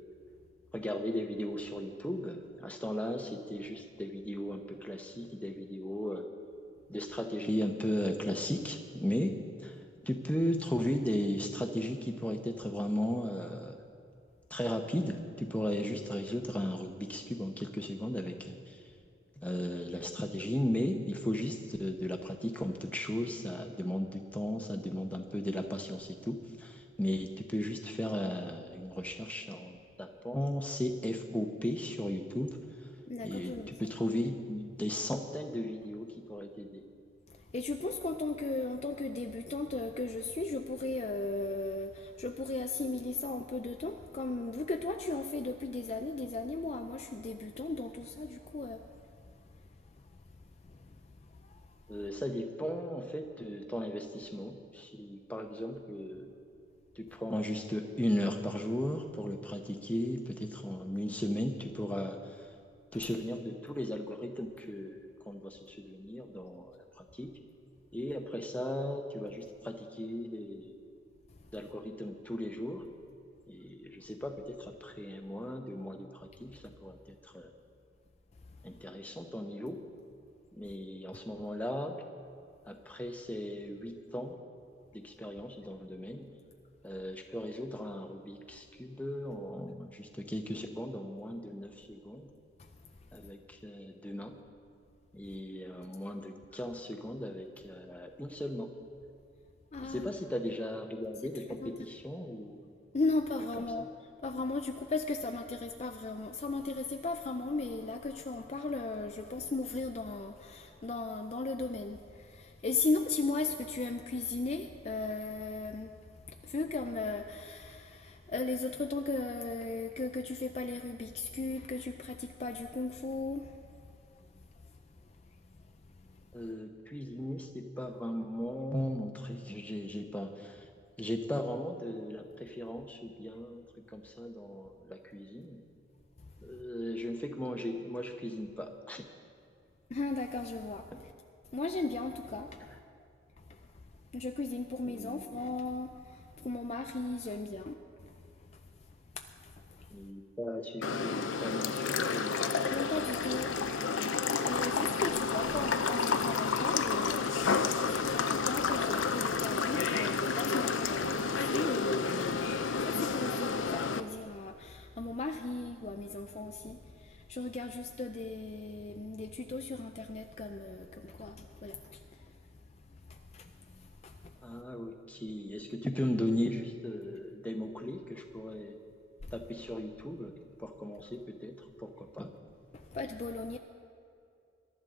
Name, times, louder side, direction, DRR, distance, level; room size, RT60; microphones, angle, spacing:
voice 1, 0.7-6.3 6.9-9.8 10.0-13.8 14.5-18.9 19.4-32.9 33.2-36.8 51.9-56.2 57.0-62.5 62.9-67.4 67.9-70.7 71.5-72.8 73.5-77.5 78.6-79.8 80.5-82.0 82.7-84.4 84.9-86.3 86.8-92.3 93.1-94.3 95.1-98.8 99.8-102.6 126.3-130.6 131.0-133.7 133.9-135.6 136.4-139.0 140.9-141.0 144.9-145.4 149.9-152.7 153.6-154.3 174.4-178.7 179.3-180.3 180.6-182.3, left 1 dB, 10° left, 4 dB, 0.9 m, -36 dB
voice 2, 33.1-33.7 37.3-49.6 50.0-50.1 50.6-52.0 78.6-78.7 92.6-92.7 93.0-93.3 99.7-100.1 101.3-101.7 102.9-115.9 116.2-123.8 124.1-124.2 125.9-126.2 139.9-141.1 141.5-142.8 143.4-143.7 144.1-148.6 149.1-150.0 152.4-153.8 154.4-172.4 172.9-174.6 179.2-179.3 182.7-183.6, left 3 dB, 35° left, 6 dB, 0.4 m, -37 dB
sound 1, 150.8-164.0, left 5 dB, 90° left, 0.6 m, -31 dB
22.0 x 12.5 x 3.8 m, 2.4 s
head